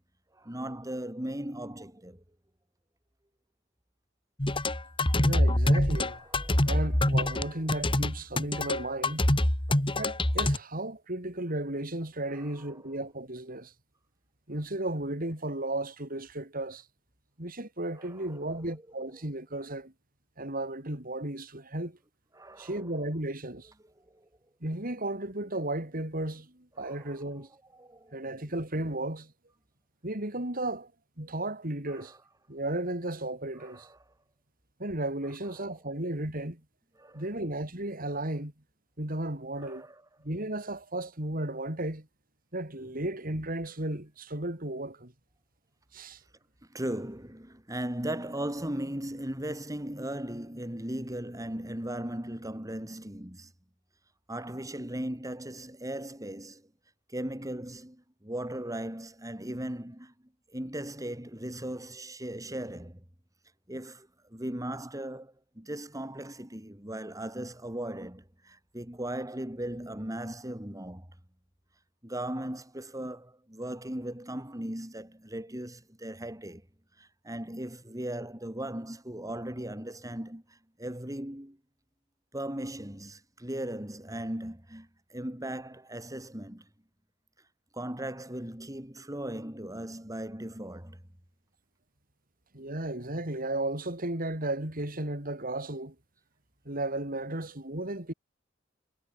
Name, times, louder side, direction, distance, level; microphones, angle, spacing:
voice 1, 0.3-2.2 6.1-6.7 7.2-7.4 12.4-12.9 18.0-18.7 19.0-19.1 22.3-22.9 24.1-24.3 26.8-28.3 31.9-32.2 33.6-34.0 37.0-37.2 39.6-40.0 46.7-53.5 54.3-56.7 57.1-60.1 60.5-63.0 63.7-71.1 72.0-76.6 77.0-81.6 82.3-86.7 87.7-91.0, right 1 dB, 20° right, 3.8 m, -38 dB
sound 1, 4.4-10.6, left 1 dB, 25° left, 2.5 m, -25 dB
voice 2, 5.2-6.2 6.6-9.3 9.7-13.7 14.5-16.8 17.4-19.9 20.4-22.0 22.6-23.7 24.6-27.5 28.1-29.3 30.0-30.9 31.2-32.1 32.5-33.9 34.8-36.6 37.1-38.5 39.0-39.9 40.2-42.1 42.5-45.1 45.9-46.2 92.5-95.9 96.6-98.1, right 1 dB, 45° right, 5.0 m, -34 dB
head